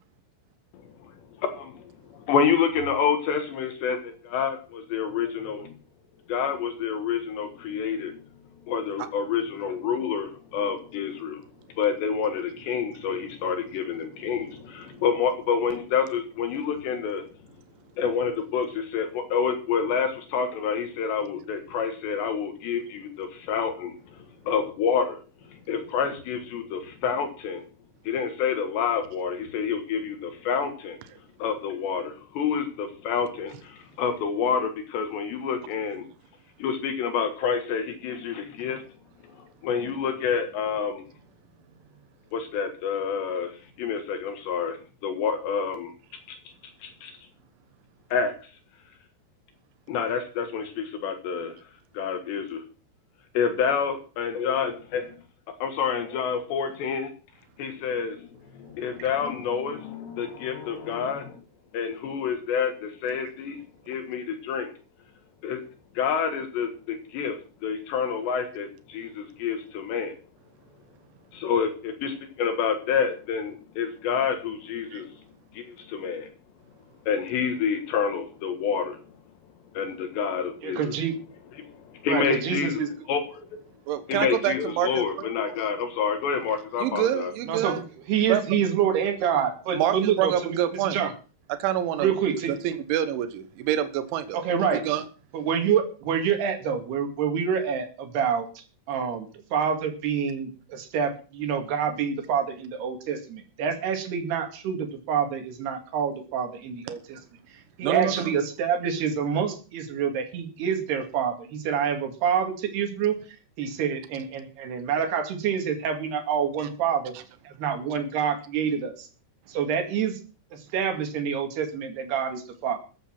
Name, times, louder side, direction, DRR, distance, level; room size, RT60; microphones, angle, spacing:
voice 1, 1.4-4.0 4.2-5.7 6.3-8.2 8.7-11.4 11.8-17.2 18.0-25.2 25.5-27.6 28.0-31.0 31.4-36.0 36.6-38.8 39.6-41.0 42.3-44.8 45.0-45.9 46.3-46.4 46.8-47.1 48.1-48.3 49.9-51.5 51.9-52.6 53.3-55.2 55.6-57.1 57.6-61.4 61.7-63.6 63.9-64.7 65.4-65.6 65.9-67.4 67.6-70.1 71.3-75.1 75.5-76.3 77.1-79.0 79.7-81.0 81.6-83.6 84.1-87.3, left 6 dB, 65° left, 7 dB, 3.5 m, -28 dB
voice 2, 80.6-81.2 82.1-82.9 87.5-87.8 88.1-90.6 90.8-91.1 92.0-92.5 94.3-94.9 95.3-107.2 107.8-113.2 113.6-117.1 117.5-119.1 119.5-120.2 120.5-122.8, right 7 dB, 60° right, 5 dB, 4.0 m, -27 dB
voice 3, 83.9-85.3 86.8-87.8 88.3-88.4 89.7-91.0 91.6-92.1 92.5-94.4 94.9-95.1 107.8-108.3, right 11 dB, 75° right, 10 dB, 3.5 m, -27 dB
14.5 x 10.0 x 6.0 m, 0.37 s
omnidirectional pair, 5.7 m